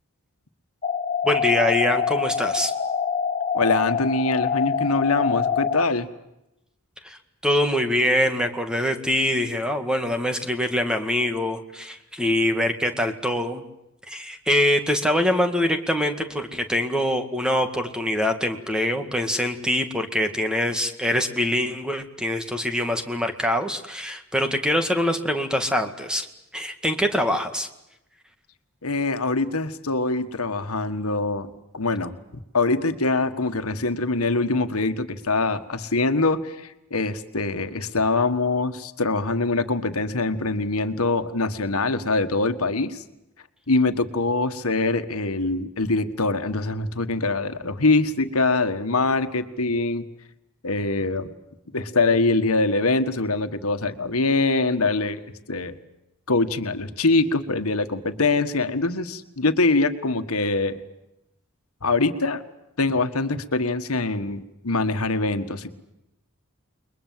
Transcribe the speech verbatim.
Buen día, Ian, ¿cómo estás? Hola Anthony, a los años que no hablamos, ¿qué tal? Todo muy bien, me acordé de ti, dije, ah, bueno, dame escribirle a mi amigo y ver qué tal todo. Eh, te estaba llamando directamente porque tengo una oportunidad de empleo. Pensé en ti porque tienes, eres bilingüe, tienes dos idiomas muy marcados, pero te quiero hacer unas preguntas antes. ¿En qué trabajas? Eh, ahorita estoy trabajando, bueno, ahorita ya como que recién terminé el último proyecto que estaba haciendo. Este, estábamos trabajando en una competencia de emprendimiento nacional, o sea, de todo el país, y me tocó ser el, el director. Entonces me tuve que encargar de la logística, del marketing, eh, de estar ahí el día del evento, asegurando que todo salga bien, darle este coaching a los chicos para el día de la competencia. Entonces, yo te diría como que ahorita tengo bastante experiencia en manejar eventos.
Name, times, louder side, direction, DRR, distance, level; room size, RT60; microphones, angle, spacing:
sound 1, 0.8-5.8, left 6 dB, 35° left, 1.8 m, -25 dB
voice 1, 1.2-2.7 7.0-13.6 14.1-26.3 26.5-27.7, left 1 dB, 5° right, 6 dB, 2.0 m, -24 dB
voice 2, 3.5-6.1 28.8-32.1 32.5-43.0 43.7-50.0 50.6-51.3 51.7-55.2 55.5-55.8 56.3-60.8 61.8-62.4 62.8-65.7, left 3 dB, 85° left, 9 dB, 1.7 m, -23 dB
29.0 x 22.0 x 7.7 m, 0.88 s
head